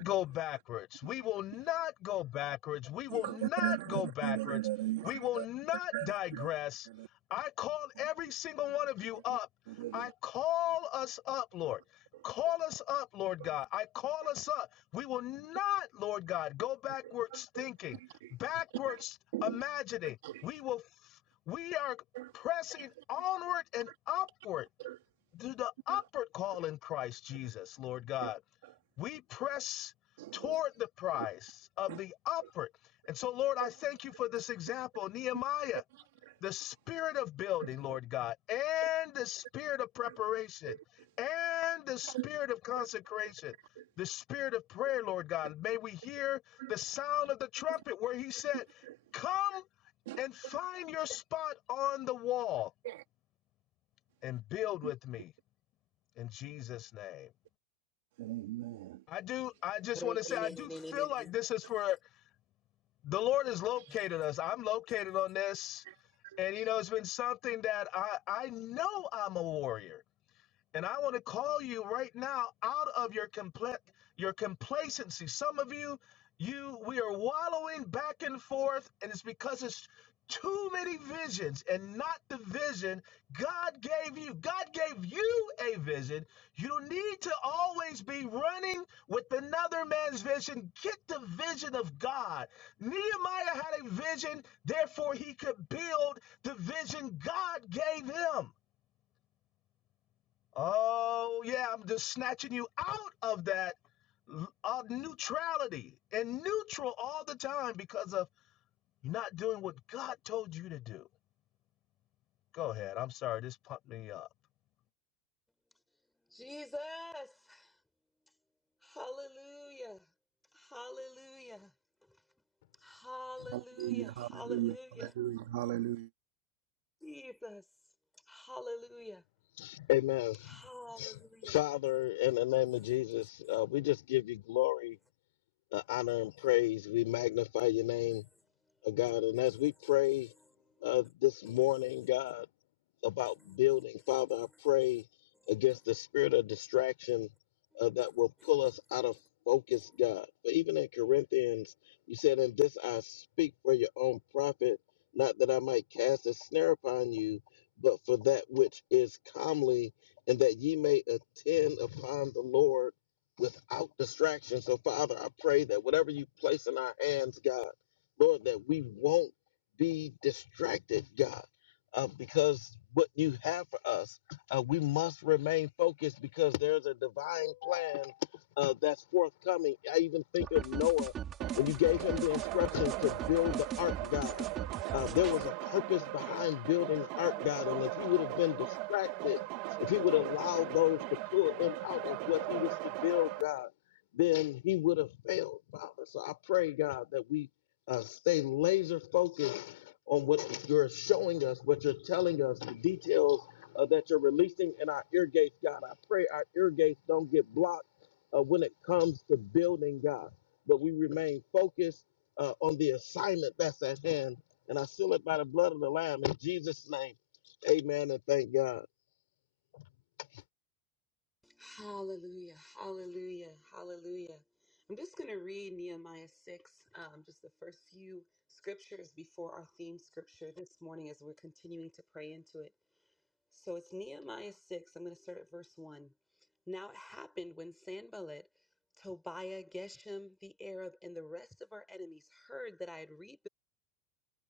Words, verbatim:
go backwards. We will not go backwards. We will not go backwards. We will not digress. I call every single one of you up. I call us up, Lord. Call us up, Lord God. I call us up. We will not, Lord God, go backwards thinking, backwards imagining. We will, we are pressing onward and upward to the upward call in Christ Jesus, Lord God. We press toward the prize of the upward. And so, Lord, I thank you for this example, Nehemiah, the spirit of building, Lord God, and the spirit of preparation, and the spirit of consecration, the spirit of prayer, Lord God. May we hear the sound of the trumpet where he said, come and find your spot on the wall and build with me in Jesus' name. Amen. I do, I just want to say, I do feel like this is for, the Lord has located us. I'm located on this. And, you know, it's been something that I, I know I'm a warrior. And I want to call you right now out of your compl your complacency. Some of you, you, we are wallowing back and forth, and it's because it's too many visions and not the vision God gave you. God gave you a vision. You don't need to always be running with another man's vision. Get the vision of God. Nehemiah had a vision, therefore he could build the vision God gave him. Oh, yeah, I'm just snatching you out of that uh, neutrality and neutral all the time because of you're not doing what God told you to do. Go ahead. I'm sorry. This pumped me up. Jesus. Hallelujah. Hallelujah. Hallelujah. Hallelujah. Hallelujah. Jesus. Hallelujah. Amen. Hallelujah. Father, in the name of Jesus, uh, we just give you glory, uh, honor, and praise. We magnify your name, uh, God. And as we pray uh, this morning, God, about building, Father, I pray against the spirit of distraction uh, that will pull us out of focus, God. But even in Corinthians, you said, in this I speak for your own profit, not that I might cast a snare upon you, but for that which is comely, and that ye may attend upon the Lord without distraction. So, Father, I pray that whatever you place in our hands, God, Lord, that we won't be distracted, God, uh, because what you have for us, uh, we must remain focused because there's a divine plan uh, that's forthcoming. I even think of Noah when you gave him the instructions to build the ark, God. Uh, there was a purpose behind building the ark, God, and if he would have been distracted, if he would have allowed those to pull him out of what he was to build, God, then he would have failed, Father. So I pray, God, that we uh, stay laser focused on what you're showing us, what you're telling us, the details uh, that you're releasing in our ear gates, God. I pray our ear gates don't get blocked uh, when it comes to building, God, but we remain focused uh, on the assignment that's at hand. And I seal it by the blood of the Lamb in Jesus' name. Amen and thank God. Hallelujah. Hallelujah. Hallelujah. I'm just going to read Nehemiah six, um, just the first few scriptures before our theme scripture this morning as we're continuing to pray into it. So it's Nehemiah six. I'm going to start at verse one. Now it happened when Sanballat, Tobiah, Geshem, the Arab, and the rest of our enemies heard that I had rebuilt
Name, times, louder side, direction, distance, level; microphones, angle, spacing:
voice 1, 0.0-4.6 5.0-6.8 7.3-9.5 9.9-11.8 12.2-18.0 18.3-19.1 19.4-20.2 20.4-21.2 21.5-22.0 22.3-24.7 25.3-28.4 29.0-29.9 30.3-32.7 33.1-35.8 36.4-40.8 41.2-43.6 44.0-48.6 49.1-49.7 50.2-52.7 54.2-55.3 56.2-57.3 59.1-62.0 63.0-65.8 66.4-70.0 70.7-73.8 74.2-76.0 76.4-98.5 100.5-103.7 104.3-108.3 109.0-111.1 112.5-114.3, left 15 dB, 35° left, 5.2 m, -36 dB
voice 2, 3.1-5.4 5.9-6.5 6.9-7.1 9.3-9.4 9.7-10.1 13.4-13.5 17.3-17.7 18.2-18.3 18.9-19.0 19.3-19.6 20.2-20.4 22.1-22.3 24.8-25.0 25.9-26.0 28.2-28.3 28.6-28.7 30.2-30.6 31.1-31.3 31.9-32.0 33.6-33.7 36.2-36.3 37.6-37.7 40.0-40.2 40.7-40.8 42.1-42.3 42.8-42.9 43.8-43.9 46.6-46.7 48.9-49.0 50.1-50.2 52.8-53.0 58.2-59.0 65.8-65.9 66.2-66.7 123.5-126.1, right 16 dB, 85° right, 1.5 m, -38 dB
voice 3, 59.9-61.3 116.2-117.8 118.8-120.1 120.5-121.7 122.0-122.2 122.8-125.1 127.0-127.6 128.3-129.2 130.4-131.6 140.7-140.9 143.4-143.5 147.7-147.9 221.4-232.7 233.5-236.1 236.7-238.5 239.0-243.5, left 1 dB, 5° left, 4.9 m, -46 dB
voice 4, 129.6-130.6 131.0-131.1 131.4-135.0 135.7-138.2 138.8-140.3 140.8-142.5 143.0-145.0 145.5-147.3 147.7-149.2 149.5-151.7 152.1-154.8 155.1-157.4 157.8-159.9 160.3-161.2 161.5-162.9 163.4-167.7 168.2-169.3 169.8-171.5 171.9-178.2 178.6-181.1 181.5-184.5 184.9-189.4 189.8-193.7 194.1-197.5 197.9-207.8 208.3-210.3 210.7-212.0 212.4-214.4 214.7-217.1 217.6-218.9 219.7-219.8, left 18 dB, 75° left, 4.2 m, -31 dB
sound 1, 180.4-185.5, right 9 dB, 25° right, 2.9 m, -39 dB
sound 2, 181.4-193.4, right 19 dB, 50° right, 1.1 m, -38 dB
supercardioid pair, 175°, 0 cm